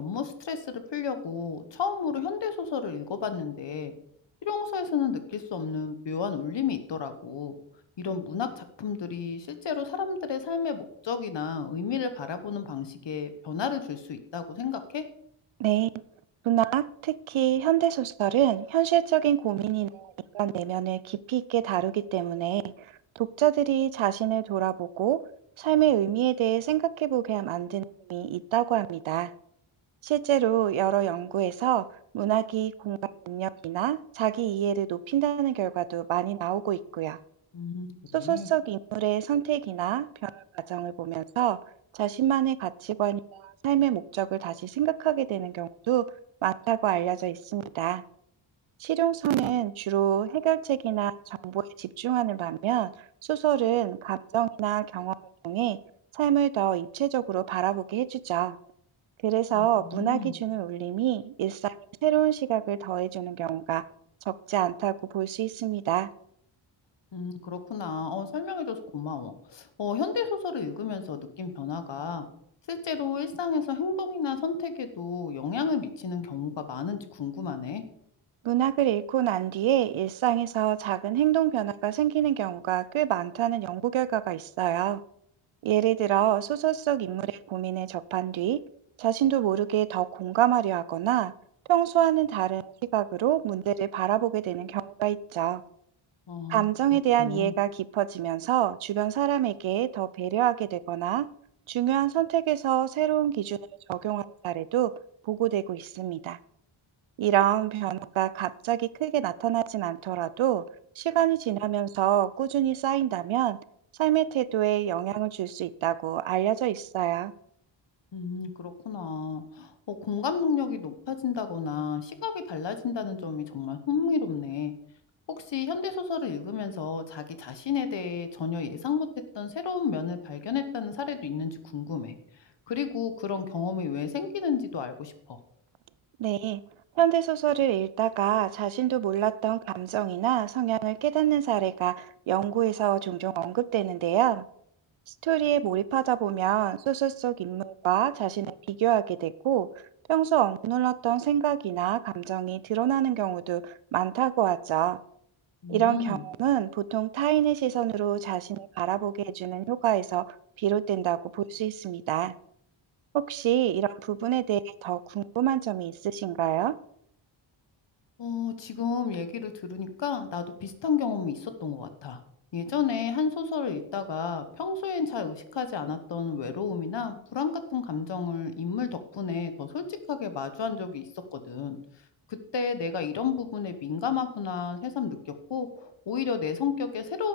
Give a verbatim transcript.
업무 스트레스를 풀려고 처음으로 현대소설을 읽어봤는데 실용서에서는 느낄 수 없는 묘한 울림이 있더라고. 이런 문학 작품들이 실제로 사람들의 삶의 목적이나 의미를 바라보는 방식에 변화를 줄 수 있다고 생각해? 네, 문학, 특히 현대소설은 현실적인 고민이나 인간 내면을 깊이 있게 다루기 때문에 독자들이 자신을 돌아보고 삶의 의미에 대해 생각해보게 만드는 힘이 있다고 합니다. 실제로 여러 연구에서 문학이 공감 능력이나 자기 이해를 높인다는 결과도 많이 나오고 있고요. 음, 소설 그래. 속 인물의 선택이나 변화 과정을 보면서 자신만의 가치관이나 삶의 목적을 다시 생각하게 되는 경우도 많다고 알려져 있습니다. 실용서는 주로 해결책이나 정보에 집중하는 반면 소설은 감정이나 경험을 통해 삶을 더 입체적으로 바라보게 해주죠. 그래서 문학이 음. 주는 울림이 일상의 새로운 시각을 더해주는 경우가 적지 않다고 볼 수 있습니다. 음, 그렇구나. 어, 설명해줘서 고마워. 어, 현대소설을 읽으면서 느낀 변화가 실제로 일상에서 행동이나 선택에도 영향을 미치는 경우가 많은지 궁금하네. 문학을 읽고 난 뒤에 일상에서 작은 행동 변화가 생기는 경우가 꽤 많다는 연구 결과가 있어요. 예를 들어 소설 속 인물의 고민을 접한 뒤 자신도 모르게 더 공감하려 하거나 평소와는 다른 시각으로 문제를 바라보게 되는 경우가 있죠. 아, 감정에 대한 그렇구나. 이해가 깊어지면서 주변 사람에게 더 배려하게 되거나 중요한 선택에서 새로운 기준을 적용하는 사례도 보고되고 있습니다. 이런 변화가 갑자기 크게 나타나진 않더라도 시간이 지나면서 꾸준히 쌓인다면 삶의 태도에 영향을 줄 수 있다고 알려져 있어요. 음, 그렇구나. 어, 공감 능력이 높아진다거나 시각이 달라진다는 점이 정말 흥미롭네. 혹시 현대소설을 읽으면서 자기 자신에 대해 전혀 예상 못했던 새로운 면을 발견했다는 사례도 있는지 궁금해. 그리고 그런 경험이 왜 생기는지도 알고 싶어. 네, 현대소설을 읽다가 자신도 몰랐던 감정이나 성향을 깨닫는 사례가 연구에서 종종 언급되는데요. 스토리에 몰입하다 보면 소설 속 인물과 자신을 비교하게 되고 평소 억눌렀던 생각이나 감정이 드러나는 경우도 많다고 하죠. 이런 음. 경험은 보통 타인의 시선으로 자신을 바라보게 해주는 효과에서 비롯된다고 볼 수 있습니다. 혹시 이런 부분에 대해 더 궁금한 점이 있으신가요? 어, 지금 얘기를 들으니까 나도 비슷한 경험이 있었던 것 같아. 예전에 한 소설을 읽다가 평소엔 잘 의식하지 않았던 외로움이나 불안 같은 감정을 인물 덕분에 더 솔직하게 마주한 적이 있었거든. 그때 내가 이런 부분에 민감하구나 새삼 느꼈고, 오히려 내 성격에 새로운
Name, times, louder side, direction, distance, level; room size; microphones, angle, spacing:
voice 1, 0.0-3.9 4.4-7.5 8.0-15.1 37.5-38.5 59.5-60.4 67.1-72.2 72.7-77.8 96.3-96.6 97.2-97.5 118.1-124.7 125.3-129.1 129.3-132.2 132.7-135.4 155.6-156.2 168.2-172.2 172.5-181.0 181.3-181.8 182.3-185.2 185.5-187.3, left 6 dB, 60° left, 1.3 m, -31 dB
voice 2, 15.6-15.9 16.4-22.7 23.2-25.2 25.6-29.3 30.0-31.9 32.1-37.2 38.1-41.6 41.9-46.1 46.4-48.0 48.8-52.9 53.3-55.2 55.4-55.8 56.1-58.6 59.2-61.8 62.0-63.8 64.3-66.1 78.4-85.0 85.6-88.6 89.0-91.3 91.7-95.6 96.5-101.3 101.7-103.6 103.9-104.9 105.3-106.4 107.2-110.6 111.0-113.6 114.0-117.3 136.2-136.6 137.0-144.4 145.2-149.7 150.1-155.0 155.7-162.3 163.3-166.7, right 12 dB, 70° right, 0.6 m, -26 dB
11.0 x 8.3 x 5.1 m
wide cardioid pair, 160°, 49 cm